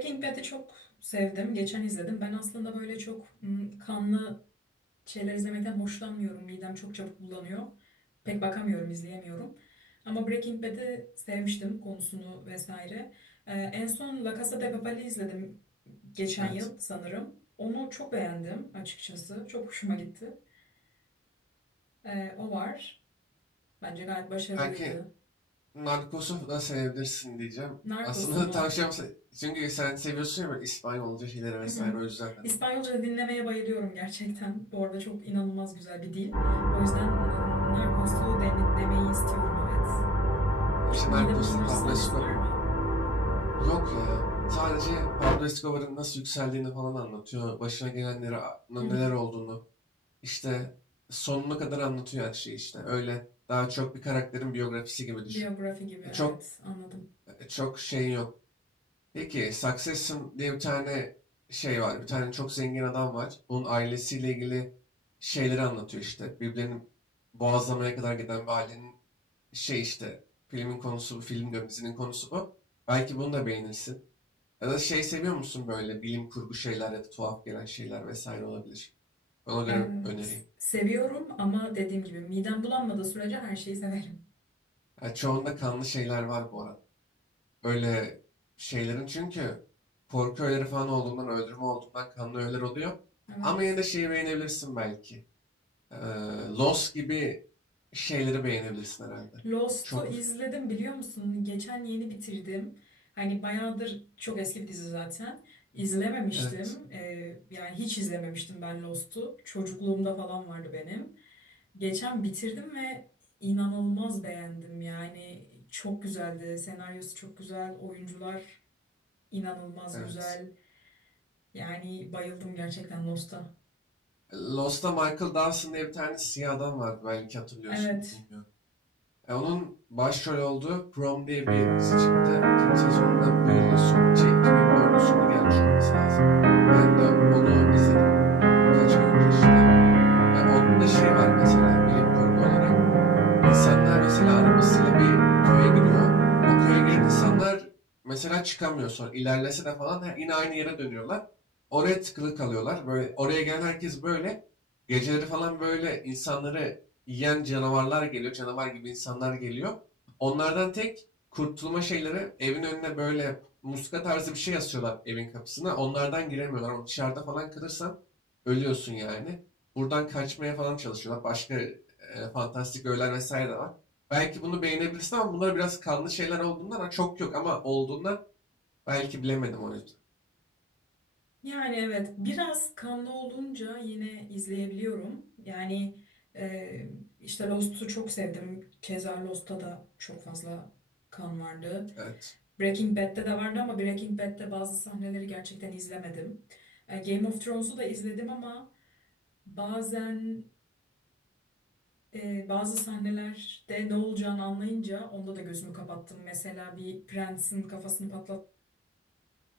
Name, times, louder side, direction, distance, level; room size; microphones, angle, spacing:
voice 1, 0.0-4.4 5.1-7.7 8.2-15.5 15.9-17.3 17.6-20.4 22.0-22.9 23.8-25.1 27.8-28.6 31.6-39.9 40.9-42.6 48.8-49.1 55.3-56.3 56.6-57.1 79.7-80.3 80.6-84.2 93.3-93.5 99.4-113.0 113.4-115.5 115.7-118.6 119.3-120.5 121.5-123.5 127.7-128.2 181.4-186.0 186.3-190.7 191.1-198.7 199.5-200.4 202.1-208.4, equal, 50° left, 0.9 m, -34 dB
voice 2, 24.6-24.9 25.7-27.8 28.0-32.3 40.8-42.4 43.6-44.2 44.5-49.6 50.2-50.7 51.1-53.2 53.5-55.4 56.1-56.3 57.5-58.2 59.1-61.1 61.5-64.6 65.2-66.8 67.3-68.9 69.5-70.1 70.5-72.4 72.9-74.0 74.6-78.9 79.5-80.4 85.0-86.7 87.6-88.1 88.6-89.6 90.1-92.9 93.4-95.2 95.9-97.4 97.9-99.3 99.9-100.0 106.3-106.5 119.9-120.3 124.3-127.9 128.3-128.4 129.3-136.2 136.7-138.1 138.7-139.6 140.3-142.7 143.4-146.1 146.5-147.7 148.0-151.2 151.7-154.3 154.9-156.7 157.1-159.7 160.2-160.9 161.3-163.3 163.6-167.9 168.5-169.3 169.8-171.7 172.0-173.7 174.1-178.2 178.9-179.8 192.0-192.3, left 1 dB, 30° left, 0.6 m, -31 dB
sound 1, 36.3-45.4, equal, 80° left, 1.1 m, -27 dB
sound 2, 131.5-147.4, right 4 dB, 60° right, 0.3 m, -19 dB
2.6 x 2.1 x 2.6 m
head